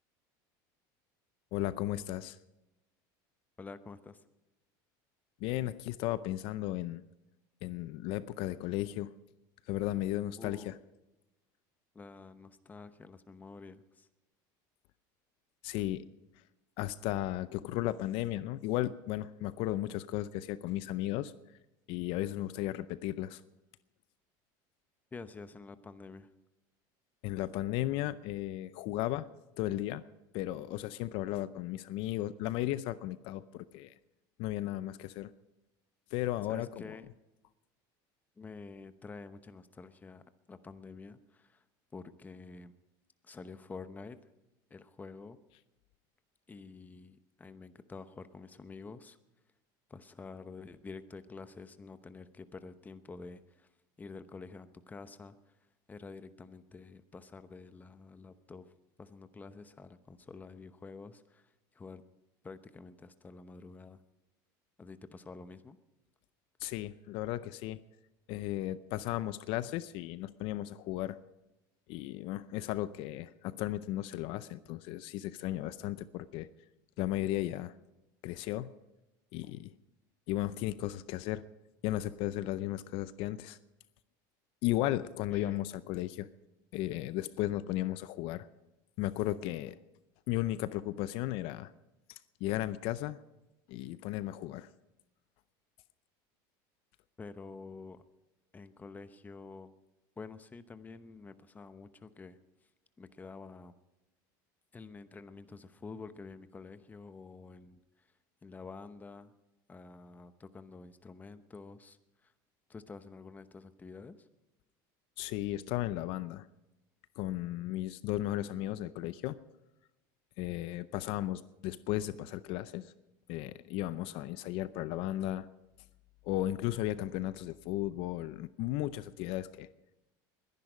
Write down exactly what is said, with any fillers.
Hola, ¿cómo estás? Hola, ¿cómo estás? Bien, aquí estaba pensando en, en la época de colegio. La verdad me dio nostalgia. Uh, la nostalgia, las memorias. Sí, hasta que ocurrió la pandemia, ¿no? Igual, bueno, me acuerdo de muchas cosas que hacía con mis amigos y a veces me gustaría repetirlas. ¿Qué hacías en la pandemia? En la pandemia eh, jugaba todo el día, pero, o sea, siempre hablaba con mis amigos. La mayoría estaba conectado porque no había nada más que hacer. Pero ahora ¿Sabes qué? como... Me trae mucha nostalgia la pandemia porque salió Fortnite, el juego, y a mí me encantaba jugar con mis amigos, pasar de- directo de clases, no tener que perder tiempo de ir del colegio a tu casa, era directamente pasar de la laptop pasando clases a la consola de videojuegos y jugar prácticamente hasta la madrugada. ¿A ti te pasaba lo mismo? Sí, la verdad que sí. Eh, pasábamos clases y nos poníamos a jugar. Y bueno, es algo que actualmente no se lo hace, entonces sí se extraña bastante porque la mayoría ya creció y, y bueno, tiene cosas que hacer. Ya no se puede hacer las mismas cosas que antes. Igual cuando Sí. íbamos al colegio, eh, después nos poníamos a jugar. Me acuerdo que mi única preocupación era llegar a mi casa y ponerme a jugar. Pero en colegio, bueno, sí, también me pasaba mucho que me quedaba en entrenamientos de fútbol que había en mi colegio o en, en la banda, ah, tocando instrumentos. ¿Tú estabas en alguna de estas actividades? Sí, estaba en la banda con mis dos mejores amigos del colegio. Eh, pasábamos después de pasar clases, eh, íbamos a ensayar para la banda o incluso había campeonatos de fútbol, muchas actividades que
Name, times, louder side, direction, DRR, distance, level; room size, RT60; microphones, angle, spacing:
voice 1, 1.5-2.4 5.4-7.0 7.6-9.1 9.7-10.7 15.6-16.1 16.8-21.3 21.9-23.4 27.2-29.3 29.6-30.0 30.3-33.9 34.4-35.3 36.1-36.7 66.6-67.8 68.3-71.2 71.9-76.5 77.0-77.7 78.2-78.7 79.3-79.7 80.3-81.4 81.8-83.6 84.6-86.3 86.7-88.5 89.0-89.8 90.3-91.7 92.1-93.2 93.7-94.7 115.2-116.5 117.2-119.4 120.4-122.9 123.3-125.5 126.2-129.7, left 15 dB, 65° left, 15 dB, 0.6 m, -35 dB
voice 2, 3.6-4.2 10.4-10.7 11.9-14.1 25.1-26.3 36.5-37.1 38.4-41.6 41.9-42.7 43.2-44.2 44.7-45.4 46.5-49.2 49.9-53.7 54.0-55.6 55.9-58.7 59.0-62.0 62.4-64.0 64.8-65.8 85.3-85.6 97.2-98.0 98.5-99.7 100.2-102.4 103.0-103.7 104.7-108.2 108.4-109.3 109.7-112.3 112.7-114.3, left 4 dB, 15° left, 11 dB, 0.9 m, -48 dB
21.5 x 10.5 x 5.0 m, 0.99 s
supercardioid pair, 125°, 10 cm